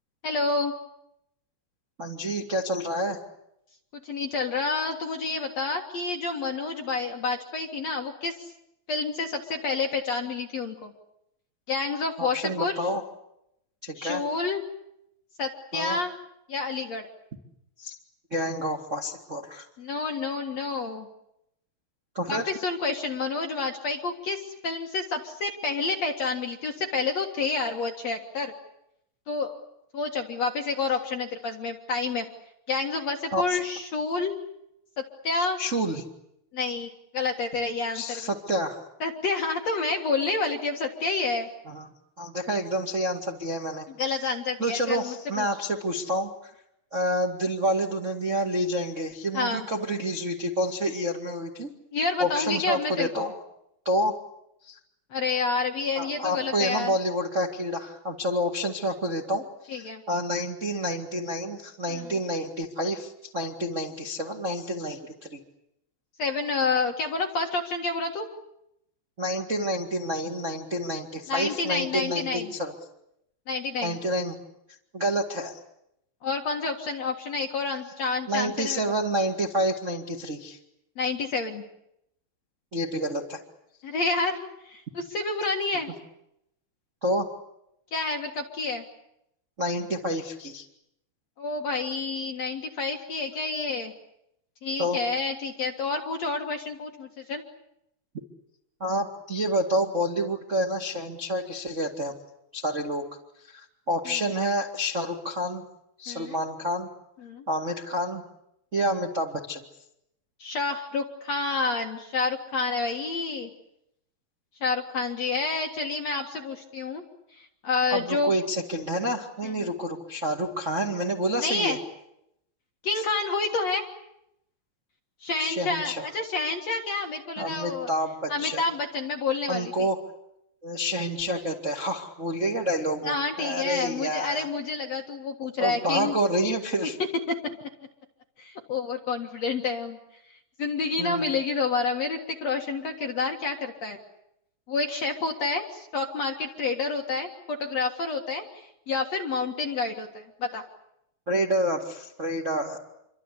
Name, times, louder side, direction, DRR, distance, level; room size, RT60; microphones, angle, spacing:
voice 1, 0.2-0.7 4.0-8.5 8.9-10.9 11.7-12.8 14.0-14.6 15.4-16.1 16.5-17.1 19.8-21.1 22.3-28.5 29.3-29.6 29.9-32.3 32.7-34.4 35.2-35.6 36.5-38.2 39.0-41.5 44.0-45.5 49.3-49.7 51.9-53.3 55.1-56.9 59.7-60.0 61.9-62.1 66.2-68.3 71.3-72.5 73.5-74.0 76.2-78.8 81.0-81.6 83.8-85.9 87.9-88.8 91.4-93.9 94.6-97.4 104.1-104.2 106.1-106.4 107.2-107.5 110.4-113.5 114.6-117.0 117.4-118.3 119.4-119.7 121.4-121.8 122.8-123.9 125.2-127.9 128.3-129.9 133.0-136.2 137.3-137.5 138.4-140.0 140.6-144.0 144.7-150.6, left 4 dB, 55° left, 2 dB, 1.9 m, -29 dB
voice 2, 2.0-3.2 12.2-13.0 13.8-14.2 15.7-16.0 17.8-18.0 18.3-19.6 22.1-22.5 33.3-33.6 35.6-36.0 37.9-38.8 41.7-41.9 42.2-43.9 44.6-46.3 46.9-51.7 52.2-53.4 53.8-54.1 54.6-54.8 55.9-65.4 69.2-72.7 73.8-74.4 74.9-75.6 78.3-80.6 82.7-83.4 87.0-87.3 89.6-90.6 94.8-95.0 98.8-102.1 102.5-103.0 103.4-105.6 106.0-106.9 107.5-108.2 108.7-109.6 117.9-121.8 122.9-123.0 125.4-126.1 127.4-128.6 129.5-130.0 130.6-134.5 135.6-137.0 141.0-141.3 151.3-152.8, equal, 75° right, 2 dB, 0.7 m, -28 dB
27.5 x 24.5 x 8.5 m, 0.80 s
omnidirectional pair, 5.5 m